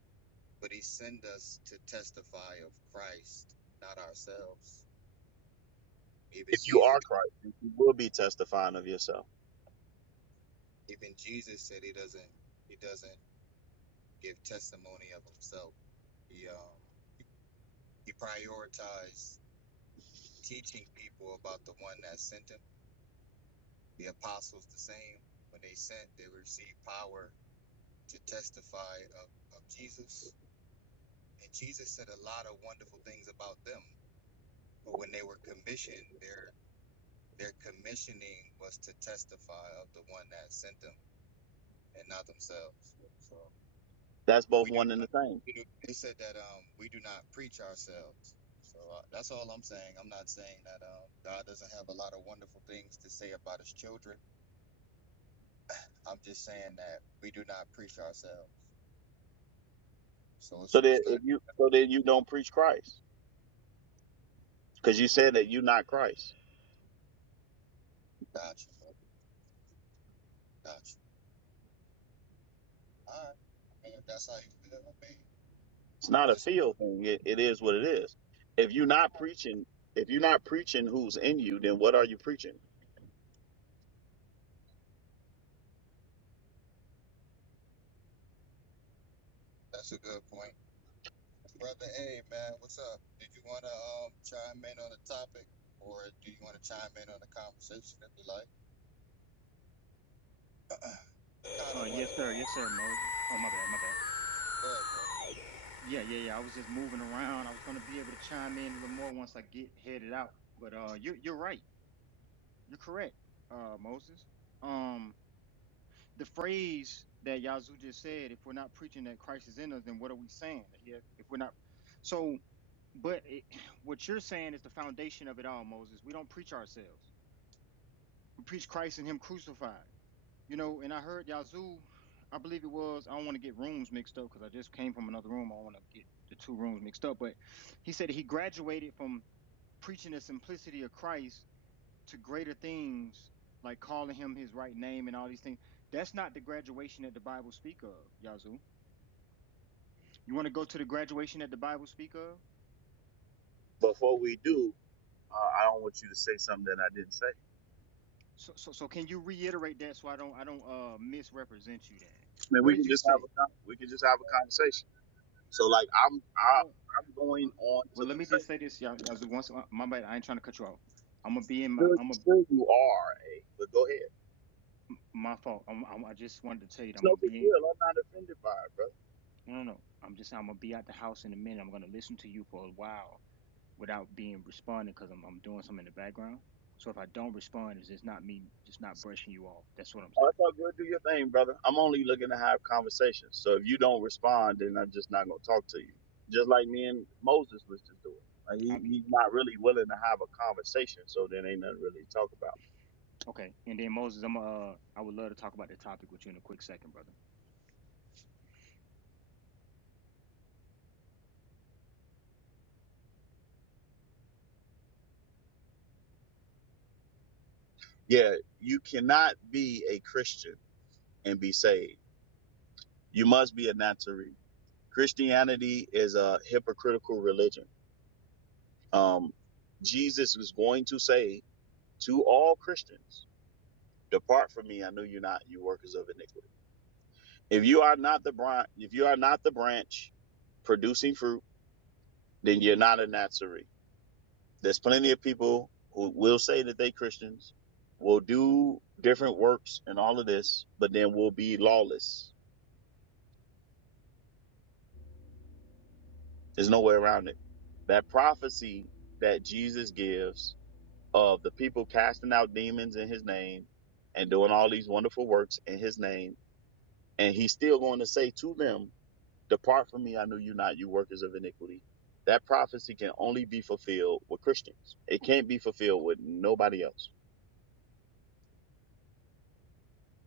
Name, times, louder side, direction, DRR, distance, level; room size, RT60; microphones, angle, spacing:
voice 1, 0.6-3.4 3.8-4.8 6.3-7.0 10.9-12.4 12.7-13.2 14.2-15.7 16.3-16.9 18.2-19.4 20.4-22.6 24.0-25.2 25.5-27.3 28.1-30.3 31.4-33.9 34.9-36.5 37.4-41.0 41.9-42.9 43.3-43.5 44.6-45.1 45.5-48.3 48.7-54.2 55.7-58.5 60.4-61.2 64.4-64.5 65.1-65.2 66.0-66.9 68.3-68.9 70.6-70.9 73.1-73.4 73.8-76.0 76.3-76.5 79.0-79.2 79.5-79.6 83.0-83.1 84.0-84.1 89.7-90.5 91.4-95.4 95.8-98.5 100.7-101.1 101.5-102.1 103.9-104.1 104.6-105.1, right 6 dB, 70° right, 1.7 m, -47 dB
voice 2, 6.5-7.3 7.6-9.2 44.3-45.4 60.7-62.9 64.8-66.3 76.0-78.1 78.6-79.6 80.0-82.5 153.8-154.7 155.3-157.3 162.5-164.8 165.5-167.8 168.3-168.4 171.8-172.0 172.3-173.4 173.7-174.1 177.0-178.9 190.2-195.9 196.3-197.8 198.0-198.2 198.5-202.5 218.1-220.5 221.2-221.9 223.1-224.3 224.9-227.6 228.9-229.3 229.8-231.4 232.0-232.8 233.1-233.2 234.1-236.0 237.5-240.1 240.7-241.4 242.4-243.6 244.6-245.7 245.9-247.5 248.0-252.3 256.6-257.3 257.9-258.9 259.2-260.5 261.1-263.6 264.1-266.3 267.2-268.9 269.6-271.8 272.3-274.2 274.5-274.6 275.1-277.1, right 10 dB, 55° right, 0.9 m, -28 dB
sound 1, 101.4-109.1, left 4 dB, 40° left, 1.7 m, -40 dB
voice 3, 101.7-104.0 105.8-110.3 110.6-111.6 112.7-113.1 113.5-114.2 114.6-115.1 115.9-121.0 121.3-121.5 121.9-122.4 122.9-127.0 128.5-129.8 130.5-132.0 132.3-136.0 136.4-139.2 139.8-141.4 142.1-143.3 143.6-145.6 145.9-148.6 150.3-152.4 158.4-163.2 166.6-166.7 167.4-167.5 168.0-170.8 171.2-172.2 174.9-177.5 179.5-183.2 183.8-186.4 186.8-190.1 198.7-198.9 203.3-207.0 208.5-208.7, right 12 dB, 90° right, 1.0 m, -42 dB
sound 2, 254.9-263.3, left 3 dB, 75° left, 4.0 m, -53 dB
open air
omnidirectional pair, 1.2 m